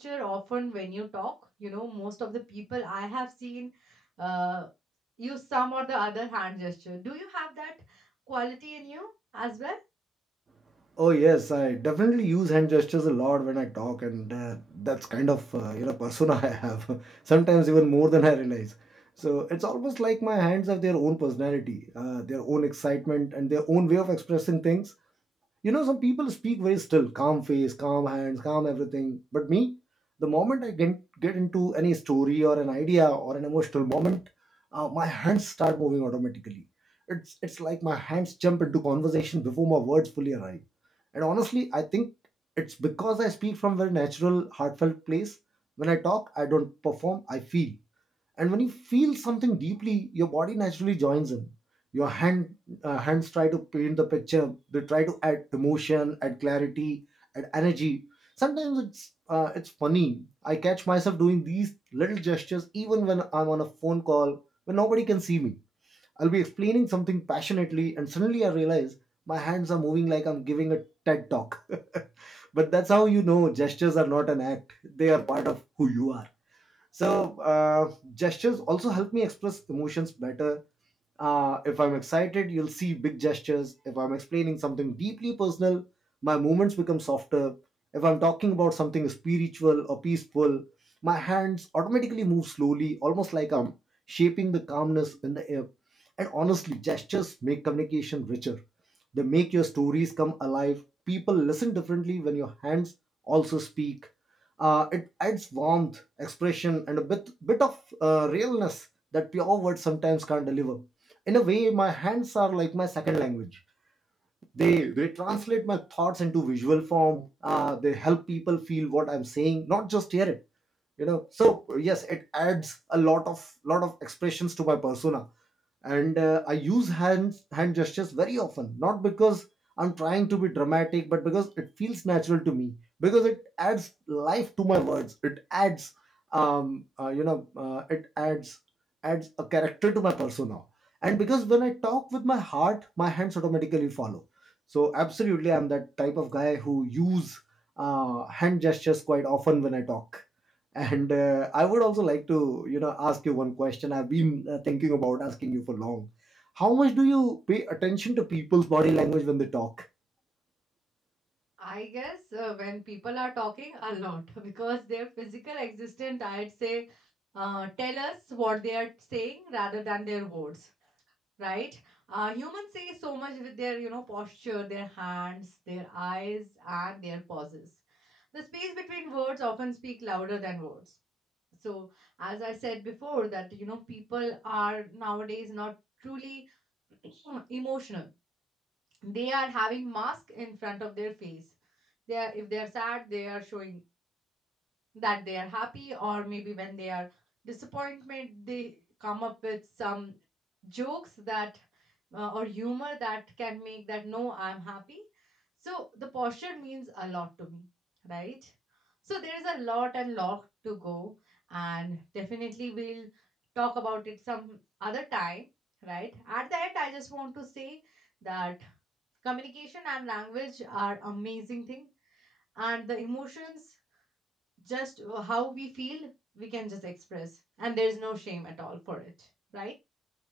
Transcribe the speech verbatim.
Often when you talk, you know, most of the people I have seen uh, use some or the other hand gesture. Do you have that quality in you as well? Oh yes, I definitely use hand gestures a lot when I talk, and uh, that's kind of uh, you know persona I have. Sometimes even more than I realize. So it's almost like my hands have their own personality, uh, their own excitement, and their own way of expressing things. You know, some people speak very still, calm face, calm hands, calm everything. But me, the moment I get, get into any story or an idea or an emotional moment, uh, my hands start moving automatically. It's it's like my hands jump into conversation before my words fully arrive. And honestly, I think it's because I speak from very natural, heartfelt place. When I talk, I don't perform, I feel. And when you feel something deeply, your body naturally joins in. Your hand uh, hands try to paint the picture. They try to add emotion, add clarity, add energy. Sometimes it's uh, it's funny. I catch myself doing these little gestures even when I'm on a phone call when nobody can see me. I'll be explaining something passionately, and suddenly I realize my hands are moving like I'm giving a TED talk. But that's how you know gestures are not an act; they are part of who you are. So uh, gestures also help me express emotions better. Uh, if I'm excited, you'll see big gestures. If I'm explaining something deeply personal, my movements become softer. If I'm talking about something spiritual or peaceful, my hands automatically move slowly, almost like I'm shaping the calmness in the air. And honestly, gestures make communication richer. They make your stories come alive. People listen differently when your hands also speak. Uh, it adds warmth, expression, and a bit bit of uh, realness that pure words sometimes can't deliver. In a way, my hands are like my second language. They they translate my thoughts into visual form. Uh, they help people feel what I'm saying, not just hear it. You know, so yes, it adds a lot of lot of expressions to my persona. And uh, I use hands hand gestures very often, not because I'm trying to be dramatic, but because it feels natural to me, because it adds life to my words. It adds um uh, you know uh, it adds adds a character to my persona. And because when I talk with my heart, my hands automatically follow. So absolutely, I'm that type of guy who use uh, hand gestures quite often when I talk. And uh, I would also like to, you know, ask you one question. I've been uh, thinking about asking you for long. How much do you pay attention to people's body language when they talk? I guess uh, when people are talking a lot, because their physical existence, I'd say, uh, tell us what they are saying rather than their words, right? Uh, humans say so much with their, you know, posture, their hands, their eyes, and their pauses. The space between words often speak louder than words. So, as I said before, that you know, people are nowadays not truly emotional. They are having mask in front of their face. They are, if they are sad, they are showing that they are happy, or maybe when they are disappointment, they come up with some jokes that uh, or humor that can make that no, I'm happy. So the posture means a lot to me, right? So there is a lot and lot to go, and definitely we'll talk about it some other time, right? At the end, I just want to say that communication and language are amazing thing, and the emotions, just uh, how we feel, we can just express, and there's no shame at all for it, right?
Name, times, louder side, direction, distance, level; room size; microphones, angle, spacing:
voice 1, 0.0-1.3 1.6-4.7 5.2-9.8 161.6-167.0 167.3-170.7 171.4-177.7 178.1-180.8 181.6-185.7 186.0-186.4 187.0-188.1 189.0-191.4 192.1-193.8 194.9-197.1 197.4-200.1 200.7-201.5 202.1-205.0 205.6-207.6 208.0-208.5 209.1-211.1 211.5-213.1 213.5-215.5 215.8-217.8 218.2-218.7 219.2-221.9 222.5-223.6 224.6-226.1 226.3-227.3 227.6-229.3 229.5-229.7, right 2 dB, 90° right, 1.3 m, -35 dB
voice 2, 11.0-18.7 19.2-24.9 25.6-29.7 30.2-34.2 34.7-36.6 37.1-40.6 41.1-42.1 42.6-45.3 45.8-47.7 48.4-51.5 51.9-57.0 57.3-58.0 58.4-64.4 64.7-65.5 66.2-68.9 69.3-74.6 74.9-76.3 76.9-80.6 81.2-85.8 86.2-87.5 87.9-90.6 91.0-93.7 94.1-95.7 96.2-98.6 99.1-100.8 101.1-102.9 103.3-103.9 104.6-108.8 109.1-110.8 111.3-113.5 114.6-120.4 121.0-125.2 125.8-129.4 129.8-132.7 133.0-135.9 136.3-138.6 139.0-140.6 141.0-144.2 144.7-147.4 147.8-150.2 150.7-156.0 156.6-159.7, right 3 dB, 40° right, 0.5 m, -26 dB
2.9 x 2.1 x 3.0 m
cardioid pair, 90°, 0 cm